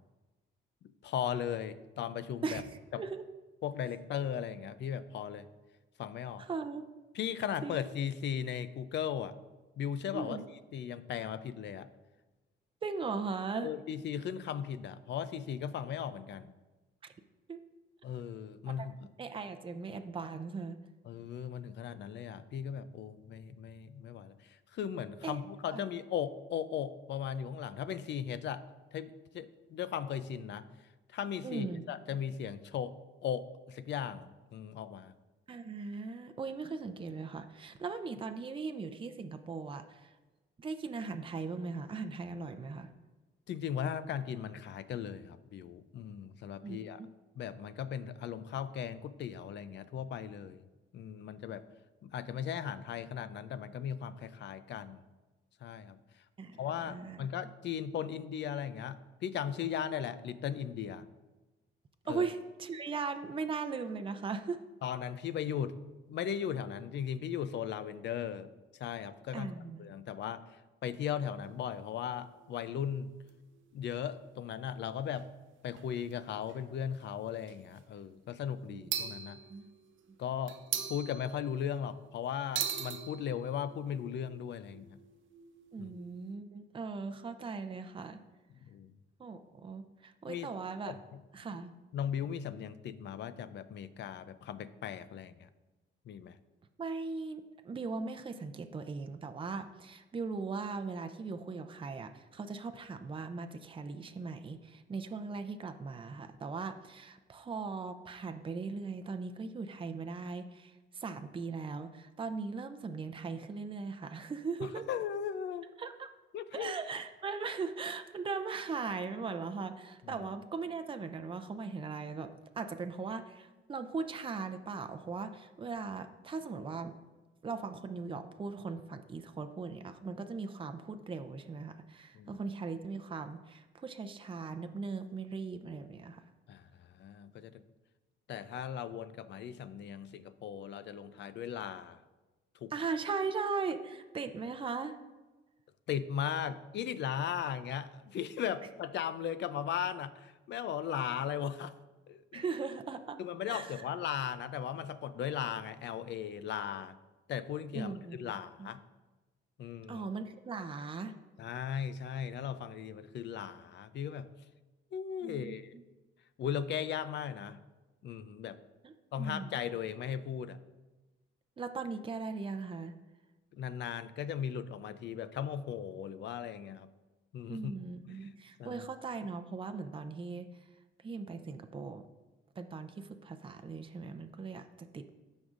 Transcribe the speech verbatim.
พอเลยตอนประชุมแบบกับพวกไดเรคเตอร์อะไรอย่างเงี้ยพี่แบบพอเลยฟังไม่ออกค่ะพี่ขนาดเปิด จริง ซี ซี ใน Google อ่ะบิวเชื่ออืมบอกว่า ซี ซี ยังแปลมาผิดเลยอ่ะจริงเหรอคะเออ ซี ซี ขึ้นคำผิดอ่ะเพราะว่า ซี ซี ก็ฟังไม่ออกเหมือนกันเออมันถึง เอ ไอ อาจจะไม่แอดวานซ์ค่ะเออมันถึงขนาดนั้นเลยอ่ะพี่ก็แบบโอ้ไม่ไม่ไม่ไหวแล้วคือเหมือนคำพูดเอ๊ะเขาจะมีโอกโอโอกประมาณอยู่ข้างหลังถ้าเป็น ซี เอช อ่ะถ้าด้วยความเคยชินนะถ้ามี อื ซี เอช อ่ะมจะมีเสียงโชโอกสักอย่างอืมออกมาอ่าอุ้ยไม่เคยสังเกตเลยค่ะแล้วแบบนี้ตอนที่พี่พิมอยู่ที่สิงคโปร์อะได้กินอาหารไทยบ้างไหมคะอาหารไทยอร่อยไหมคะจริงๆวัฒนธรรมการกินมันคล้ายกันเลยครับบิวอืมสำหรับอืพี่อ่ะมแบบมันก็เป็นอารมณ์ข้าวแกงก๋วยเตี๋ยวอะไรเงี้ยทั่วไปเลยอืมมันจะแบบอาจจะไม่ใช่อาหารไทยขนาดนั้นแต่มันก็มีความคล้ายๆกันใช่ครับอ่เพราะว่ามันาก็จีนปนอินเดียอะไรอย่างเงี้ยพี่จำชื่อย่านได้แหละลิตเติ้ลอินเดียโอ้ยเออชื่อยานไม่น่าลืมเลยนะคะ ตอนนั้นพี่ไปอยู่ไม่ได้อยู่แถวนั้นจริงๆพี่อยู่โซนลาเวนเดอร์ใช่ครับก็ อ่ากลางๆเมืองแต่ว่าไปเที่ยวแถวนั้นบ่อยเพราะว่าวัยรุ่นเยอะตรงนั้นอ่ะเราก็แบบไปคุยกับเขาเป็นเพื่อนเขาอะไรอย่างเงี้ยเออก็สนุกดีตรงนั้นนะก็พูดกันไม่ค่อยรู้เรื่องหรอกเพราะว่ามันพูดเร็วไม่ว่าพูดไม่รู้เรื่องด้วยอะไรอย่างเงี้ยอือืมมเออเข้าใจเลยค่ะอืมโอ้โหโอ้ยมีแต่ว่าแบบค่ะ น้องบิวมีสำเนียงติดมาว่าจากแบบอเมริกาแบบคำแปลกๆอะไรอย่างเงี้ยมีไหมไม่บิวว่าไม่เคยสังเกตตัวเองแต่ว่าบิวรู้ว่าเวลาที่บิวคุยกับใครอ่ะเขาจะชอบถามว่ามาจากแคลิใช่ไหมในช่วงแรกที่กลับมาค่ะแต่ว่าพอผ่านไปเรื่อยๆตอนนี้ก็อยู่ไทยมาได้สามปีแล้วตอนนี้เริ่มสำเนียงไทยขึ้นเรื่อยๆค่ะ มันมันเริ่มหายไปหมดแล้วค่ะแต่ว่าก็ไม่แน่ใจเหมือนกันว่าเขาหมายถึงอะไรแบบอาจจะเป็นเพราะว่าเราพูดช้าหรือเปล่าเพราะว่าเวลาถ้าสมมติว่าเราฟังคนนิวยอร์กพูดคนฝั่งอีสต์โคสต์พูดอย่างเงี้ยมันก็จะมีความพูดเร็วใช่ไหมคะแล้วคนแคลิฟจะมีความพูดช้าๆเนิบๆไม่รีบอะไรแบบเนี้ยค่ะอ่าก็จะแต่ถ้าเราวนกลับมาที่สำเนียงสิงคโปร์เราจะลงท้ายด้วยลาทุกอ่าใช่ใช่ติดไหมคะติดมากอีดิดลาอย่างเงี้ยพี่แบบประจำเลยกลับมาบ้านอ่ะแม่บอกลาอะไรวะคือมันไม่ได้ออกเสียงว่าลานะแต่ว่ามันสะกดด้วยลาไง L A ลาแต่พูดจริงๆอะมันอืมคือหลาอืมอ๋อมันคือหลาใช่ใช่ถ้าเราฟังดีๆมันคือหลาพี่ก็แบบเอ๊ะอุ้ยเราแก้ยากมากเลยนะอืมแบบต้องอืห้ามใจตัวมเองไม่ให้พูดอ่ะ แล้วตอนนี้แก้ได้หรือยังคะนานๆก็จะมีหลุดออกมาทีแบบถ้าโมโหหรือว่าอะไรอย่างเงี้ยครับอืมอืมใช่โอ้ยเข้าใจเนาะเพราะว่าเหมือนตอนที่พี่พิมไปสิงคโปร์เป็นตอนที่ฝึกภาษาเลยใช่ไหมมันก็เลยอาจจะติด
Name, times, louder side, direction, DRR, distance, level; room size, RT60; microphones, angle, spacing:
voice 1, 1.0-2.6 2.9-3.0 3.6-5.5 6.0-6.4 7.1-9.3 9.8-10.4 10.7-11.9 13.6-16.5 18.0-19.1 21.0-28.6 28.9-30.7 31.1-32.9 33.2-35.1 43.5-47.0 47.4-50.6 50.9-51.6 52.0-55.0 55.6-56.0 56.6-61.1 62.1-62.2 64.8-65.8 66.1-68.5 68.8-69.5 69.8-70.4 70.8-73.1 73.7-75.3 75.6-79.4 80.2-80.6 80.9-85.0 85.8-85.9 88.7-88.9 90.3-90.5 90.9-91.2 91.9-95.5 96.1-96.4 114.6-115.7 116.3-116.8 120.1-120.3 132.1-132.4 136.5-136.7 137.0-137.6 138.3-142.0 142.6-142.7 145.9-151.7 152.1-152.4 153.2-156.9 157.3-158.8 159.6-160.1 161.4-164.3 164.9-165.7 166.4-167.6 168.0-168.6 169.1-170.6 173.5-176.9 177.3-177.8 178.1-178.3 178.6-178.8, left 9 dB, 65° left, 14 dB, 0.5 m, -37 dB
voice 2, 6.4-6.9 7.6-7.8 10.1-10.4 12.8-13.7 17.5-17.6 19.2-20.8 25.2-25.4 25.7-25.8 31.4-31.8 35.5-40.1 40.6-42.9 46.6-47.1 56.4-57.3 62.0-64.6 69.3-69.9 78.7-78.8 79.5-79.6 85.7-88.2 89.2-91.0 91.3-91.7 96.8-114.8 115.8-116.1 116.5-122.3 122.6-126.9 127.4-136.2 142.7-145.0 152.3-153.2 153.5-153.8 157.7-158.3 158.6-158.7 159.9-161.1 165.2-165.8 168.8-168.9 169.2-169.6 171.6-173.0 177.5-180.5 181.0-182.0 182.6-185.1, right 4 dB, 25° right, 7 dB, 0.6 m, -39 dB
sound 1, 71.4-72.5 73.3-73.4 73.6-73.7 75.2-75.3 75.8-76.1 76.5-76.6 77.3-77.8 78.9-80.0 80.5-81.8 82.6-86.3, right 9 dB, 75° right, 0.7 m, -41 dB
14.5 x 5.3 x 2.5 m, 1.2 s
cardioid pair, 90°, 20 cm